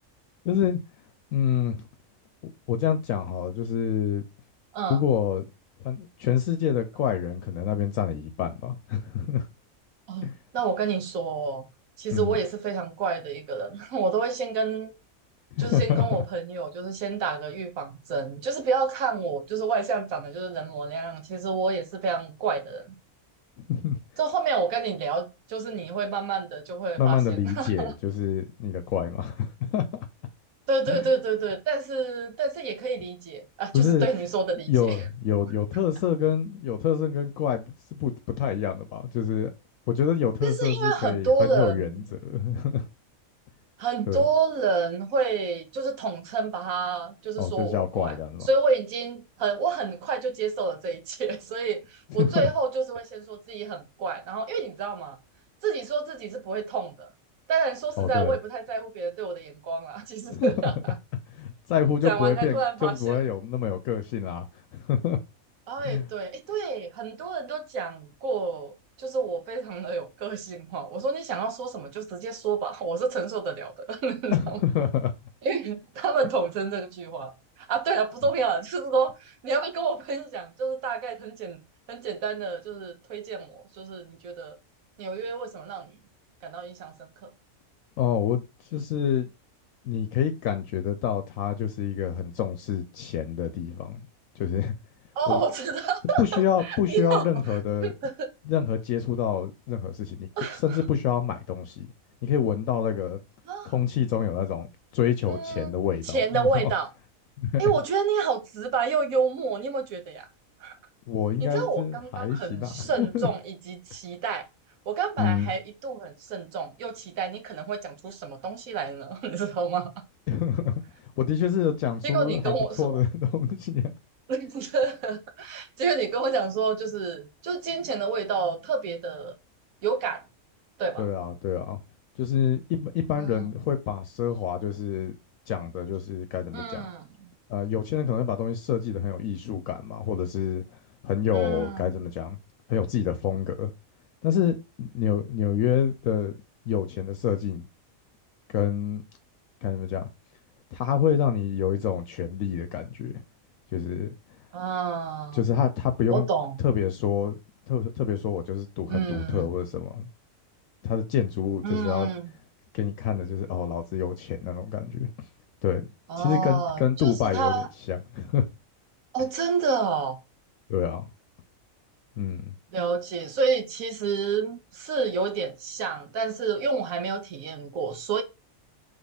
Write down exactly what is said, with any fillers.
就是嗯，我我这样讲哈，就是如嗯，果嗯全世界的怪人可能那边占了一半吧。哦，那我跟你说哦，其实我嗯，也是非常怪的一个人，我都会先跟，就是先跟我朋友，就是先打个预防针，就是不要看我，就是外向长得就是人模那样，其实我也是非常怪的人。这后面我跟你聊，就是你会慢慢的就会慢慢的发现，理解就是你的怪嘛。对对对对对，但是但是也可以理解啊，就是不是对你说的理解。有有有特色跟有特色跟怪是不不太一样的吧？就是我觉得有特但是色是可因为很以很有多人原则。很对，多人会就是统称把它就是哦，说就叫我怪，怪这样子嘛。所以我已经很我很快就接受了这一切，所以我最后就是会先说自己很怪，然后因为你知道吗，自己说自己是不会痛的。当然说实哦，在，我也对，不太在乎别人对我的眼光啦。其实在乎就不会变，讲完才突然就不会发现，有那么有个性啦。哎，对，哎，对，很多人都讲过，就是我非常的有个性化。我说你想要说什么就直接说吧，我是承受得了的，你知道吗？因为他们统称这句话啊。对了，不重要了，就是说你要不要跟我分享，就是大概很简很简单的，就是推荐我，就是你觉得纽约为什么让你感到印象深刻？哦，我就是你可以感觉得到，它就是一个很重视钱的地方，就是哦，我我知道，不需要不需要任何的任何接触到任何事情，你不甚至不需要买东西，你可以闻到那个空气中有那种追求钱的嗯，味道。钱的味道。哎，我觉得你好直白又幽默，你有没有觉得呀？我应你知道我该是刚刚很还行吧。慎重以及期待，我刚本来还嗯，一度很慎重又期待你可能会讲出什么东西来呢，你知道吗？我的确是有讲结果你跟出还不我说，错的东西啊。结果你跟我讲说，就是就金钱的味道特别的有感，对吧？对啊，对啊，就是一般一般人嗯会把奢华就是讲的，就是该怎么讲？嗯呃，有些人可能会把东西设计的很有艺术感嘛，或者是很有该怎嗯，么讲，很有自己的风格。但是纽纽约的有钱的设计跟该怎么讲，它会让你有一种权力的感觉，就是就啊，是他他不用我懂。特别说特特别说我就是独很独特或嗯者什么，他的建筑物就是要嗯，给你看的就是哦老子有钱那种感觉。对，其实跟哦，跟就杜拜有点是他，像。哦，真的哦。对啊，嗯，了解，所以其实是有点像，但是因为我还没有体验过，所以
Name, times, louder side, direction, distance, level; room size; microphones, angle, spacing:
voice 1, 0.4-0.8 1.3-1.8 2.7-4.2 4.9-5.4 5.8-9.5 10.2-10.3 12.1-12.3 15.5-16.2 23.6-24.0 27.0-29.8 30.9-31.0 33.7-34.1 34.7-39.5 39.9-42.8 44.1-44.2 47.4-48.4 52.2-52.5 58.0-58.4 60.3-60.7 61.3-64.5 64.7-65.2 65.8-66.1 74.3-75.1 88.0-88.4 88.7-89.3 89.8-94.0 94.4-94.7 95.3-95.4 96.2-97.9 98.5-100.3 100.6-101.9 102.2-103.2 103.6-104.7 104.9-106.6 107.4-107.6 111.1-113.3 115.2-115.5 120.3-120.8 121.2-123.9 131.0-131.8 132.2-135.1 135.5-136.8 137.5-140.6 141.0-142.4 142.7-143.7 144.2-146.3 146.7-147.6 148.5-149.0 149.6-150.0 150.7-153.1 153.7-154.1 155.3-156.3 156.6-157.4 157.7-160.1 160.8-162.1 162.7-165.1 165.6-165.8 166.2-167.6 167.9-168.5 170.7-171.1 172.2-172.5, left 9 dB, 75° left, 1.0 m, -27 dB
voice 2, 10.5-11.7 12.0-14.9 15.6-22.9 24.2-27.9 30.7-35.0 40.4-42.0 43.8-48.2 48.4-55.2 55.6-57.1 57.5-60.7 62.0-63.2 65.7-74.6 75.4-77.3 77.7-81.6 81.9-84.6 85.0-85.9 86.4-86.9 87.2-87.3 95.2-97.3 97.8-98.3 100.4-100.8 103.5-103.7 105.3-105.7 106.0-106.9 107.6-110.3 110.6-110.7 111.4-114.5 114.9-119.9 122.0-123.0 124.3-129.3 129.8-130.2 130.8-131.1 133.2-133.5 136.5-137.3 141.3-141.9 154.5-155.5 156.1-156.6 158.9-159.5 161.6-162.3 166.1-167.7 169.1-170.2 172.7-178.2, right 5 dB, 80° right, 1.3 m, -29 dB
3.5 x 3.5 x 4.0 m
omnidirectional pair, 1.4 m